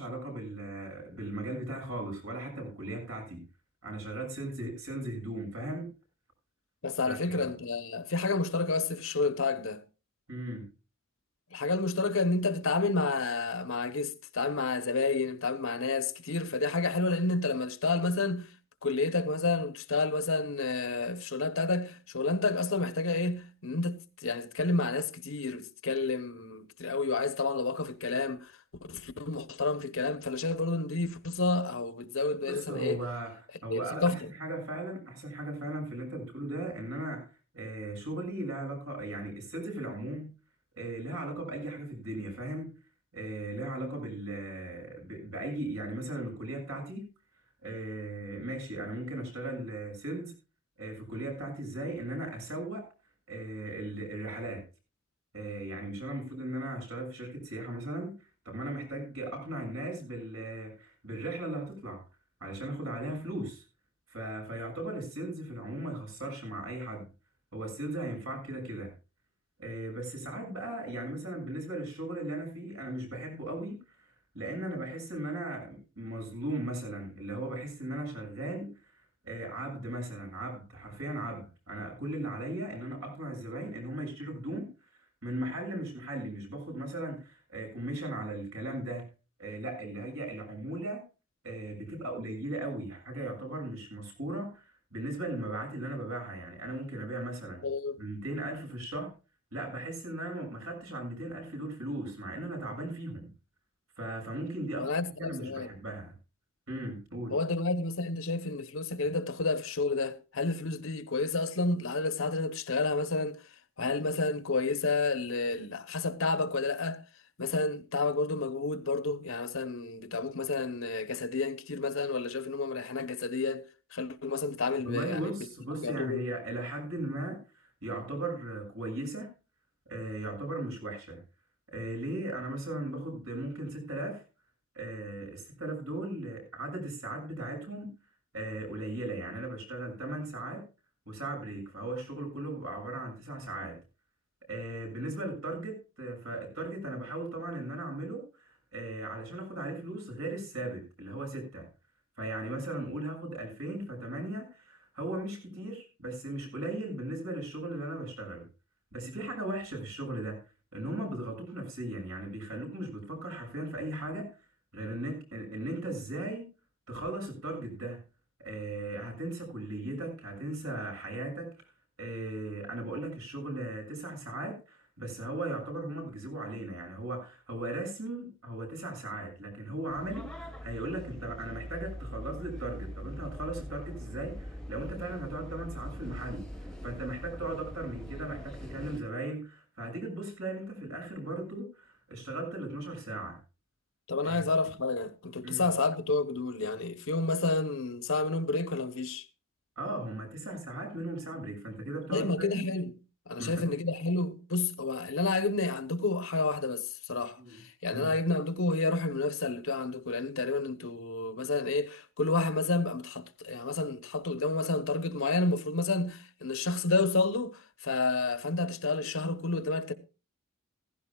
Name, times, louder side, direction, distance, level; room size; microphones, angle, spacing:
voice 1, 0.0-3.4 3.8-5.9 7.0-7.5 10.3-10.7 32.5-40.3 40.8-42.7 43.1-47.1 47.6-50.3 50.8-52.9 53.3-54.6 55.3-58.1 58.4-62.0 62.4-63.6 64.1-67.1 67.5-68.9 69.6-73.8 74.3-84.7 85.2-89.1 89.4-91.0 91.4-97.6 98.0-99.1 99.5-103.3 104.0-106.1 106.7-107.4 124.8-129.3 129.9-131.2 131.7-134.2 134.7-137.9 138.3-140.6 141.1-143.8 144.5-151.7 152.2-158.4 158.9-160.4 160.7-164.3 164.7-166.5 166.9-168.0 168.4-171.6 172.0-193.4 194.2-194.4 195.4-195.7 199.8-202.6 203.4-203.7 207.4-207.6 207.9-208.1, right 1 dB, 90° right, 7.0 m, -37 dB
voice 2, 6.8-9.8 11.5-18.5 18.8-28.5 28.9-33.0 33.7-34.3 97.6-98.0 104.8-105.7 107.3-113.4 113.8-117.0 117.4-125.3 125.8-126.2 194.1-199.2 202.1-202.9 203.3-219.9, left 3 dB, 70° left, 0.9 m, -30 dB
sound 1, 179.9-189.0, equal, 5° left, 0.9 m, -42 dB
16.0 x 15.5 x 2.3 m
head